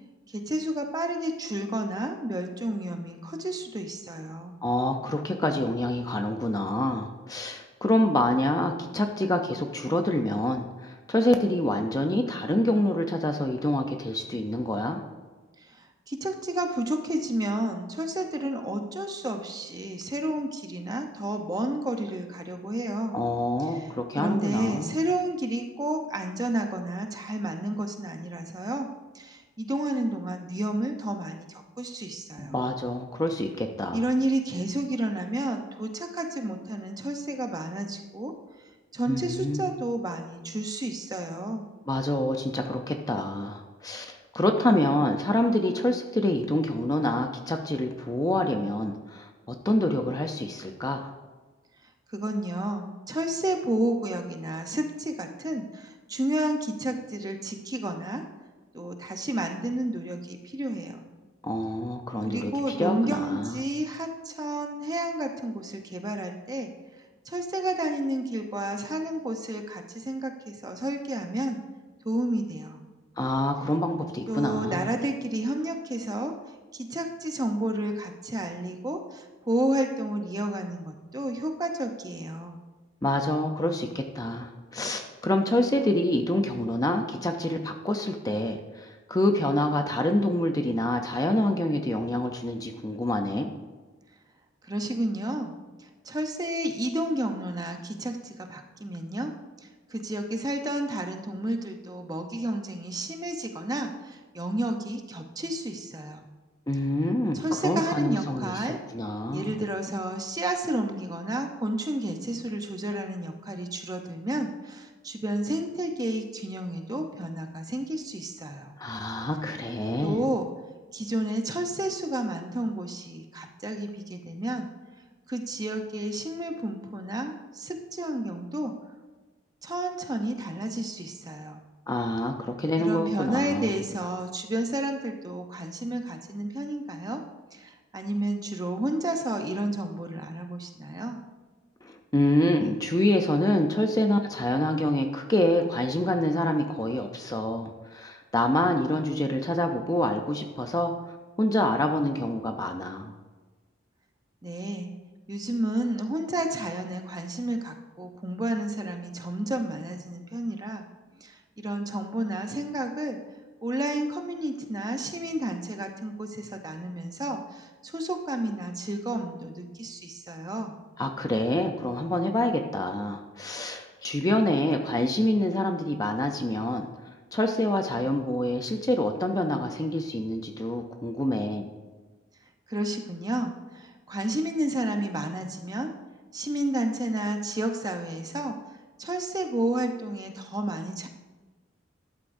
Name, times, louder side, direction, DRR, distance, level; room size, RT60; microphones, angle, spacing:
voice 1, 0.3-4.5 15.6-23.2 23.6-23.9 24.2-28.9 29.1-32.6 33.9-38.3 38.9-41.7 52.1-58.2 58.7-61.1 62.3-66.7 67.3-71.6 72.0-72.8 74.3-82.6 94.6-99.3 99.6-106.2 107.3-108.8 109.3-118.7 120.0-120.5 120.9-124.7 125.3-128.7 129.6-131.6 132.8-137.2 137.5-141.2 154.4-154.9 155.3-160.8 161.2-163.2 163.6-170.7 182.7-185.9 186.3-188.6 189.0-191.1, right 1 dB, 20° right, 5 dB, 0.8 m, -31 dB
voice 2, 4.6-15.0 23.1-25.0 32.4-34.0 39.1-39.6 41.9-51.1 61.4-63.6 73.2-74.9 83.0-93.5 106.7-109.5 118.8-120.2 131.9-133.8 141.8-150.9 151.4-153.1 171.0-176.9 177.3-181.7, left 1 dB, 20° left, 5 dB, 0.6 m, -27 dB
13.0 x 12.0 x 2.6 m, 1.3 s
head